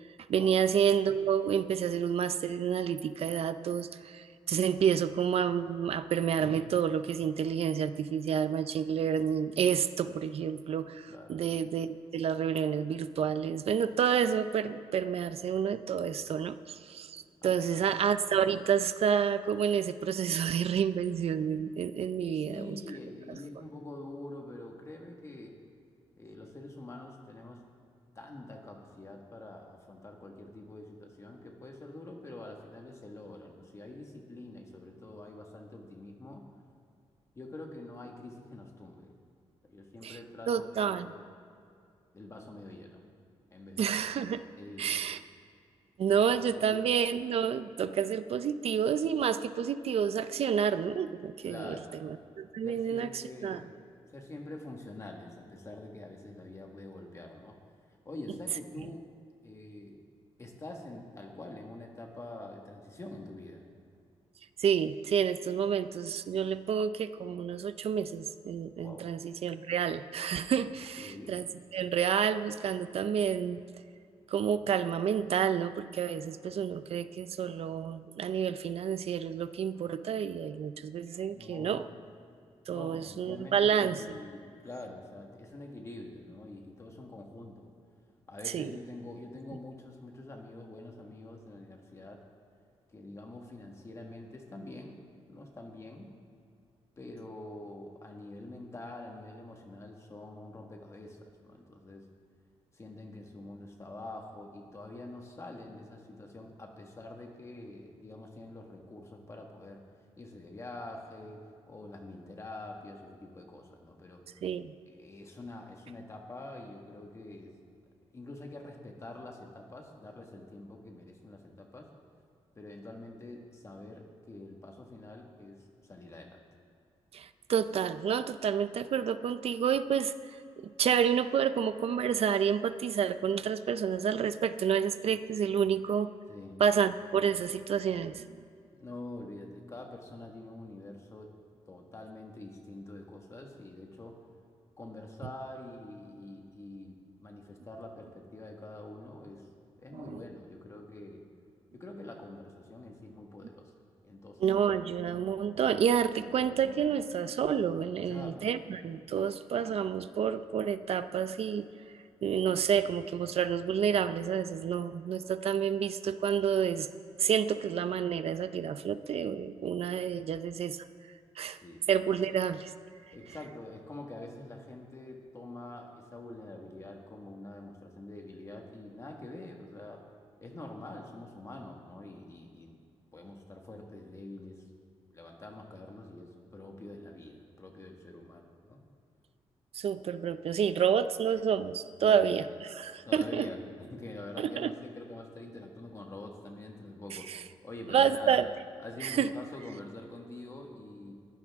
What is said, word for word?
Venía haciendo, empecé a hacer un máster en analítica de datos, entonces empiezo como a, a permearme todo lo que es inteligencia artificial, machine learning, esto, por ejemplo, Claro. de, de- de las reuniones virtuales, bueno, todo eso, per- permearse uno de todo esto, ¿no? Entonces, a- hasta ahorita está como en ese proceso de reinvención en, en- en mi vida, de buscar Sí, otras y es un formas. poco duro, pero créeme que eh, los seres humanos tenemos tanta capacidad para afrontar cualquier tipo de situación que puede ser duro, pero al final se logra, ¿no? Si hay disciplina y sobre todo hay bastante optimismo, yo creo que no hay crisis que nos tumbe. Yo siempre trato de Total. ver el vaso medio lleno en vez de el, No, yo también, no, toca ser positivos y más que positivos, accionar, ¿no? Porque el claro, tema está ser también en accionar. siempre, ser siempre funcionales, a pesar de que a veces la vida puede golpear, ¿no? Oye, o sea que Sí. tú eh, estás en tal cual, en una etapa de transición en tu vida. Sí, sí, en estos momentos yo le pongo que como unos ocho meses en, en Wow, transición real. increíble. Transición real, buscando también como calma mental, ¿no? Porque a veces pues uno cree que solo a nivel financiero es lo que importa y hay muchas veces en que no, No, todo no, es un definitivamente que balance. el, claro, o sea, es un equilibrio, ¿no? Y, y todo es un conjunto. A veces yo Sí, tengo, yo tengo muchos, muchos amigos, buenos amigos de la universidad, que digamos financieramente están bien, no están bien, pero a nivel mental, a nivel emocional son un rompecabezas, ¿no? Entonces sienten que su mundo está abajo y todavía no salen de esa situación a pesar de que, digamos, tienen los recursos para poder irse de viaje o las mil terapias y ese tipo de cosas, ¿no? Pero sí. eh, es una, es una etapa y yo creo que es- incluso hay que respetar las etapas, darles el tiempo que merecen las etapas, pero eventualmente saber que el paso final es salir adelante. Total, no, totalmente de acuerdo contigo y pues chévere uno poder como conversar y empatizar con otras personas al respecto, no vayas a creer que es el único Sí. pasando por esas situaciones. No, olvídate, cada persona tiene un universo totalmente distinto de cosas y de hecho conversar y, y- y manifestar la perspectiva de cada uno es, es muy bueno. Yo creo que, yo creo que la conversación en sí es muy poderosa en todo No, sentido. ayuda un montón y darte cuenta que no estás solo en, en el Exacto. tema, todos pasamos por, por etapas y y no sé, como que mostrarnos vulnerables a veces no, no está tan bien visto cuando es, siento que es la manera de salir a flote, una de ellas es esa, Sí. ser vulnerables. Exacto, es como que a veces la gente toma esa vulnerabilidad como una demostración de debilidad y nada que ver, o sea, es normal, somos humanos, ¿no? Y, y- y podemos estar fuertes, débiles, levantarnos, caernos y es propio de la vida, propio del ser humano, ¿no? Súper propio. Sí, robots no somos todavía. Todavía, que la verdad ya no sé, creo que va a estar interactuando con robots también dentro de poco. Oye, pero nada, Bastante. ha sido un gustazo conversar contigo y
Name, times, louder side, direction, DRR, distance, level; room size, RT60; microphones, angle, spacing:
voice 1, 0.3-22.8 40.0-40.2 40.5-41.1 43.8-44.4 44.8-45.2 46.0-51.8 52.0-53.6 64.6-71.4 71.7-73.6 74.3-81.8 82.7-84.0 88.5-88.7 114.4-114.7 127.1-130.1 130.8-136.1 136.6-138.2 149.9-150.1 154.4-161.7 162.2-166.9 167.2-170.8 171.4-171.6 171.9-172.7 189.7-193.5 194.4-194.7 197.1-197.4 197.9-198.4 199.0-199.3, right 8 dB, 65° right, 12 dB, 0.6 m, -29 dB
voice 2, 11.1-11.4 17.4-18.0 22.2-25.5 26.2-27.6 28.1-36.5 37.3-39.1 39.7-41.2 42.1-43.0 43.5-43.9 44.6-45.2 46.1-46.2 46.5-46.8 51.5-52.0 52.6-53.7 54.1-57.6 58.0-59.0 59.4-60.0 60.4-63.6 68.8-69.1 70.9-71.4 81.3-82.0 82.7-87.7 88.3-92.2 92.9-95.0 95.3-96.1 97.0-102.0 102.7-109.8 110.2-114.2 114.9-117.6 118.1-121.9 122.5-126.4 136.3-136.6 138.7-141.3 141.6-144.2 144.8-149.5 149.8-151.2 151.7-153.7 154.0-154.5 158.1-158.6 171.6-171.8 173.1-180.0 180.4-182.8 183.1-184.7 185.1-188.8 192.0-192.6 193.0-198.4 198.8-201.1, left 2 dB, 25° left, 2 dB, 1.6 m, -46 dB
22.0 x 15.5 x 3.6 m, 2.4 s
wide cardioid pair, 170°, 11 cm